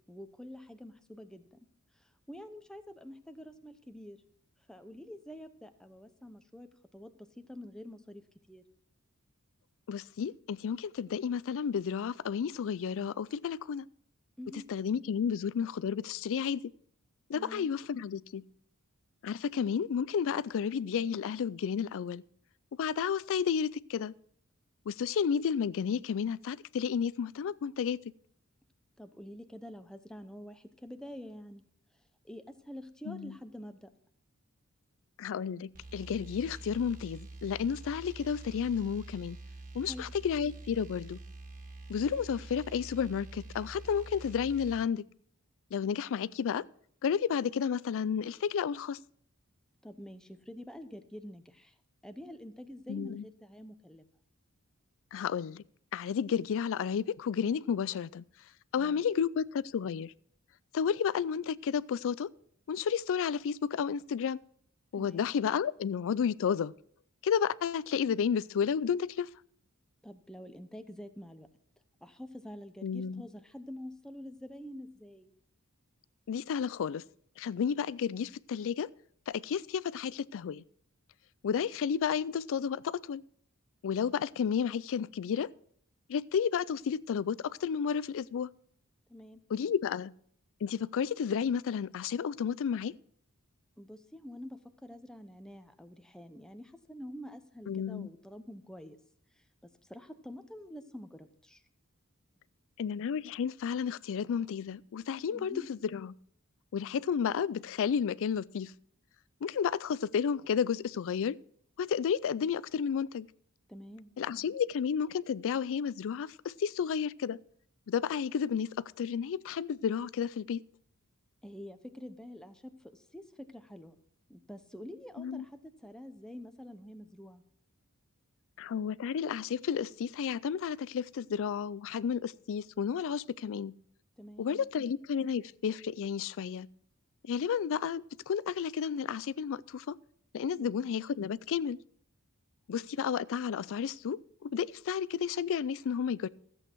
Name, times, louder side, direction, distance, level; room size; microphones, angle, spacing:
voice 1, 0.1-1.7 2.0-4.2 4.7-8.2 8.5-8.6 14.4-14.7 17.3-17.7 29.0-31.6 32.2-33.9 39.9-40.1 49.8-51.7 52.0-54.0 58.8-59.0 65.0-65.3 70.0-71.5 72.0-75.3 89.1-89.4 93.8-99.0 99.9-101.6 105.3-105.7 113.7-114.2 121.4-124.0 124.3-127.4 134.2-134.7 140.6-140.8, equal, 5° left, 0.8 m, -47 dB
voice 2, 9.9-13.9 14.7-16.6 17.3-18.4 19.2-22.2 22.8-24.1 24.9-28.0 33.1-33.3 35.2-39.4 39.7-41.2 41.9-45.0 45.7-46.6 47.0-49.0 52.9-53.3 55.1-55.6 55.9-58.2 58.7-60.1 60.7-62.3 62.7-64.4 64.9-66.7 67.2-69.3 72.8-73.2 76.3-77.0 77.4-78.9 79.3-80.6 81.4-83.2 83.8-85.5 86.1-88.5 89.5-90.1 90.6-92.9 97.7-98.1 102.8-106.1 106.7-108.7 109.4-111.4 111.8-113.3 114.2-117.4 117.9-120.6 125.2-125.4 128.6-133.8 134.4-136.7 137.2-140.0 140.3-141.8 142.7-146.3, left 7 dB, 60° left, 0.4 m, -32 dB
sound 1, 35.7-44.8, right 2 dB, 40° right, 1.2 m, -47 dB
14.0 x 8.1 x 4.5 m
head